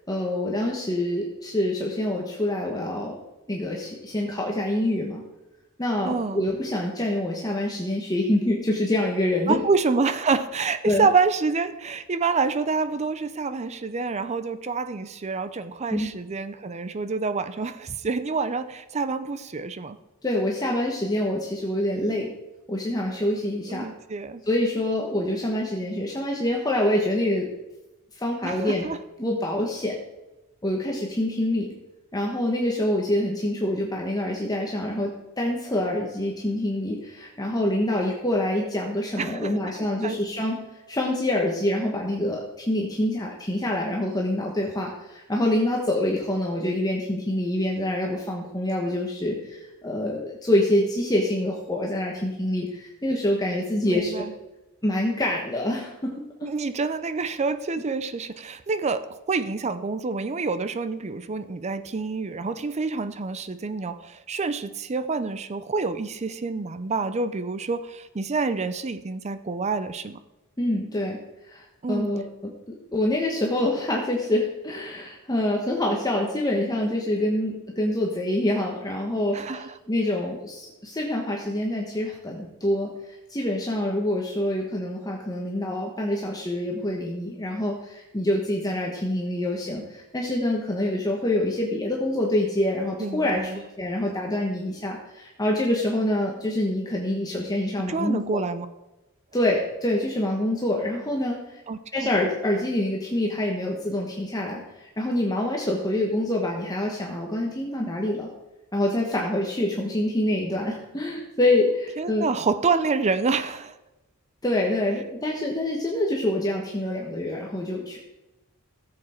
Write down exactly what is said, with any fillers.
呃，我当时是首先我出来我要那个先先考一下英语嘛，那我嗯。又不想占用我下班时间学英语，就是这样一个人。啊，为什么？下对。班时间一般来说大家不都是下班时间，然后就抓紧学，然后整块嗯。时间可能说就在晚上学，你晚上下班不学是吗？对，我下班时间我其实我有点累，我是想休息一理下，解。所以说我就上班时间学。上班时间后来我也觉得那个方法有点不保险，我就开始听听力。然后那个时候我记得很清楚，我就把那个耳机戴上，然后单侧耳机听听力，然后领导一过来讲个什么，我马上就是双双击耳机，然后把那个听力听下停下来，然后和领导对话。然后领导走了以后呢，我就一边听听力，一边在那儿要不放空，要不就是，呃，做一些机械性的活儿，在那儿听听力。那个时候感觉自己也是明白。蛮赶的。你真的那个时候确确实实那个会影响工作吗？因为有的时候你比如说你在听英语，然后听非常长时间，你要瞬时切换的时候会有一些些难吧。就比如说你现在人是已经在国外了是吗？嗯，对。呃，嗯。呃，我那个时候的话就是，呃，很好笑，基本上就是跟跟做贼一样，然后那种碎碎片化时间段其实很多。基本上如果说有可能的话，可能领导半个小时也不会理你，然后你就自己在那儿听听力就行。但是呢，可能有的时候会有一些别的工作对接，然后突然出明白。现，然后打断你一下。然后这个时候呢，就是你肯定首先你是要忙转得过工作。来吗？对，对，就是忙工作。然后呢，哦，这但是样。耳耳机里那个听力它也没有自动停下来，然后你忙完手头这个工作吧，你还要想啊，我刚才听到哪里了，然后再返回去重新听那一段。所以，天呐，呃好锻炼人啊。对，对，但是但是真的就是我这样听了两个月，然后就去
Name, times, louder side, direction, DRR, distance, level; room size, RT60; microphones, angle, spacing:
voice 1, 0.0-3.2 3.5-5.2 5.8-9.6 10.8-11.1 15.9-16.1 20.2-22.3 22.7-23.9 24.5-27.5 28.1-28.9 29.2-30.0 30.6-31.7 32.1-40.6 40.9-54.2 54.8-56.2 70.6-71.2 71.4-98.4 99.3-101.6 101.9-108.3 108.7-112.3 114.4-118.0, left 1 dB, 15° left, -1 dB, 1.2 m, -26 dB
voice 2, 6.0-6.4 9.5-20.0 23.7-24.4 28.4-29.0 39.2-39.5 40.0-40.2 53.9-54.3 56.4-70.2 71.8-72.1 79.3-79.7 93.0-93.6 97.8-98.7 101.7-102.1 112.0-113.8, right 4 dB, 30° right, 12 dB, 0.5 m, -27 dB
14.5 x 7.8 x 4.4 m, 1.0 s
head